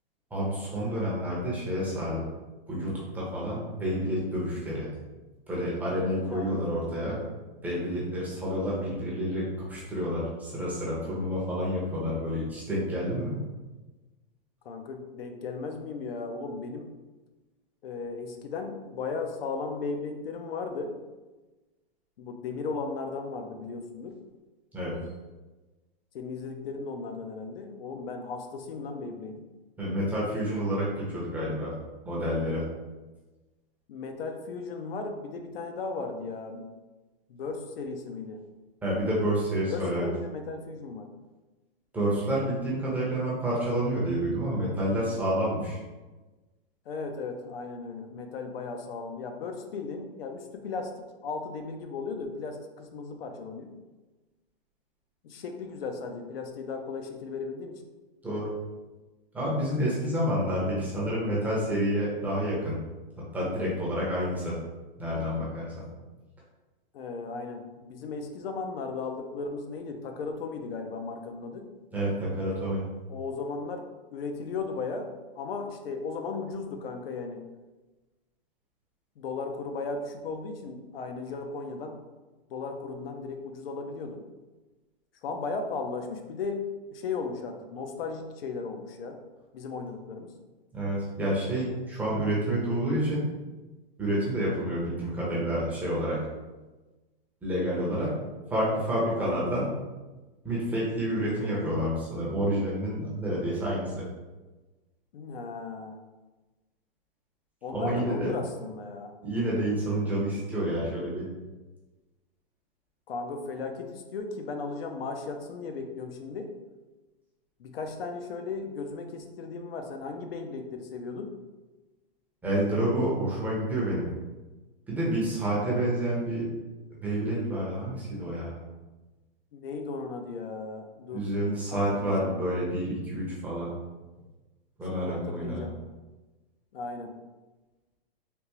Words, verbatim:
Abi son dönemlerde şeye sardım. Bu YouTube'da falan Beyblade dövüşleri. Böyle arenayı koyuyorlar ortaya. Beyblade'leri salıyorlar, birbirleriyle kapıştırıyorlar. Sıra sıra turnuva falan yapıyorlar böyle. Hiç denk geldi mi? Kanka denk gelmez miyim ya? Oğlum benim e, eskiden bayağı sağlam Beyblade'lerim vardı. Bu demir olanlardan vardı biliyorsundur. Evet. Senin izlediklerin de onlardan herhalde. Oğlum ben hastasıyım lan Beyblade'in. E, Metal Fusion olarak geçiyordu galiba modellere. Metal Fusion var. Bir de bir tane daha vardı ya. Burst serisi miydi? Ha, bir de Burst serisi var, Burst var evet. bir de Metal Fusion var. Burst'ler bildiğim kadarıyla hemen parçalanıyor diye duydum ama metaller sağlammış. Evet evet aynen öyle. Metal bayağı sağlam. Ya Burst bildiğin ya üstü plastik, altı demir gibi oluyor da plastik kısmı hızlı parçalanıyor. Şekli güzel sadece. Plastiğe daha kolay şekil verebildiğim için. Doğru. Ama bizim eski zamanlardaki sanırım metal seriye daha yakın. Hatta direkt olarak aynısı. Nereden bakarsan. Ee, aynen. Bizim eski zamanlarda aldıklarımız neydi? Takara Tommy'ydi galiba markanın adı. Evet, Takara Tomy. O, o zamanlar üretiliyordu bayağı. Ama işte o zaman ucuzdu kanka yani. Dolar kuru bayağı düşük olduğu için aynı Japonya'dan dolar kurundan direkt ucuz alabiliyordum. Şu an bayağı pahalılaşmış. Bir de şey olmuş artık. Nostaljik şeyler olmuş ya. Bizim oynadıklarımız. Evet. Ya şey şu an üretime durduğu için üretim de yapılıyor bildiğim kadarıyla şey olarak, legal olarak. Farklı fabrikalardan mid-fake diye bir üretim yapıyorlar sanırım. Orijinalinin neredeyse aynısı. Ha. Ama Onlar da yine olabilir de aslında ya. yine de insanın canı istiyor ya şöyle bir. Kanka felaket istiyor ki ben alacağım maaş yatsın diye bekliyorum şimdi. Birkaç tane şöyle gözüme kestirdiğim var. Sen hangi Beyblade'leri seviyordun? Eldrago hoşuma gidiyor benim. Bir de bir saate benzeyen bir Beyblade var. Hangisiydi o ya? Neydi onun adı ya? Dur Üzerinde saat vardı hatırlayacağım. böyle bir iki üç falan. Şimdi Ömer aklıma. hatırlayacağım. Aynen.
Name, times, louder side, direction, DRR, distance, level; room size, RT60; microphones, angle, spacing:
voice 1, 0.3-2.3 2.7-4.9 5.5-7.2 7.6-13.4 24.7-25.0 29.8-31.7 32.0-32.6 38.8-40.1 41.9-45.8 58.2-58.5 59.3-62.8 63.3-64.6 65.0-65.8 71.9-72.8 90.7-93.2 94.0-96.2 97.4-98.1 98.5-99.7 100.4-104.0 107.7-108.3 109.2-111.3 122.4-124.1 124.9-126.5 126.9-128.6 131.1-133.7 134.8-135.6, equal, 5° right, -7 dB, 0.6 m, -29 dB
voice 2, 6.2-6.6 14.6-16.9 17.8-20.9 22.2-24.1 26.1-29.4 33.9-36.6 37.3-38.4 39.7-41.1 46.9-50.9 51.2-53.7 55.2-57.8 66.9-71.6 73.1-73.9 74.1-75.1 75.4-77.4 79.2-82.0 82.5-84.2 85.2-89.2 89.5-90.3 99.2-99.4 105.1-106.0 107.6-109.1 113.1-116.5 117.6-121.3 129.5-131.3 131.7-132.3 134.9-135.8 136.7-137.2, left 4 dB, 70° left, 5 dB, 0.6 m, -36 dB
3.5 x 2.5 x 2.8 m, 1.2 s
hypercardioid pair, 150°, 30 cm